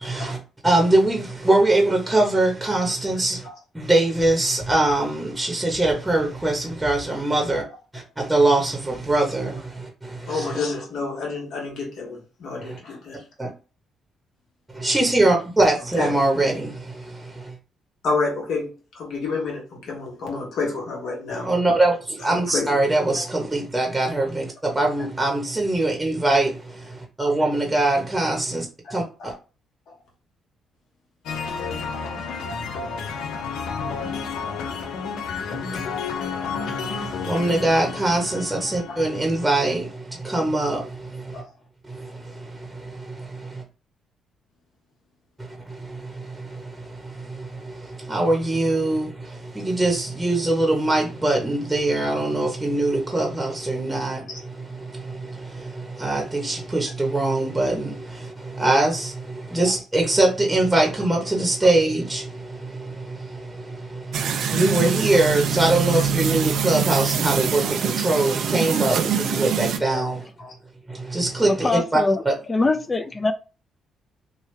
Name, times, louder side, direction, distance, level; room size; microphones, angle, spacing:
voice 1, 0.0-3.5 3.7-7.6 7.9-10.6 12.6-12.8 13.4-13.5 14.7-17.6 21.4-29.3 35.5-35.9 36.6-41.4 41.9-43.6 45.4-70.3 70.9-72.3, right 2 dB, 10° right, 0.8 m, -23 dB
voice 2, 10.3-13.2 15.9-16.1 18.0-21.5 22.3-22.8 23.1-23.2 29.2-29.3 38.9-39.0 41.3-41.5 54.3-54.4 61.6-61.7 69.9-70.0 70.4-70.5, left 3 dB, 70° left, 1.3 m, -29 dB
sound 1, 31.3-39.8, left 5 dB, 85° left, 0.5 m, -31 dB
sound 2, 64.1-69.8, right 7 dB, 70° right, 0.4 m, -24 dB
voice 3, 71.4-72.2 72.5-73.3, left 3 dB, 25° left, 0.4 m, -22 dB
3.1 x 2.2 x 3.2 m
cardioid pair, 90°, 0 cm